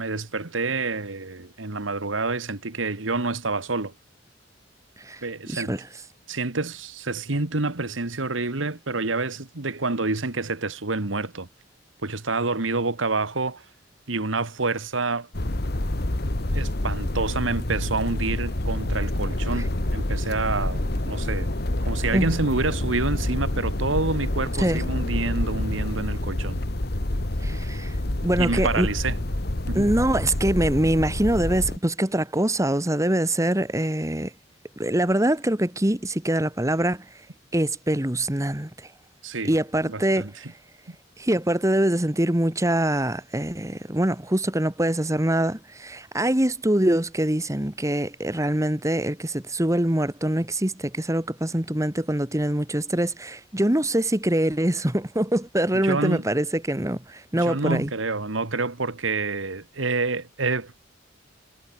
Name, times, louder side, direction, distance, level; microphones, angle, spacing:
voice 1, 0.0-3.9 5.2-5.7 6.3-11.5 12.0-13.6 14.1-15.3 16.5-21.5 21.9-26.6 28.4-29.2 29.7-29.9 39.2-39.6 39.9-40.5 55.8-56.2 57.3-60.7, right 3 dB, 85° right, 1.7 m, -28 dB
voice 2, 5.5-5.8 22.1-22.3 24.6-24.8 27.4-27.9 28.2-28.9 29.7-34.3 34.8-37.0 37.5-38.9 39.4-40.3 41.2-57.9, right 1 dB, 15° right, 1.6 m, -24 dB
sound 1, 15.3-31.8, left 1 dB, 55° left, 1.7 m, -27 dB
head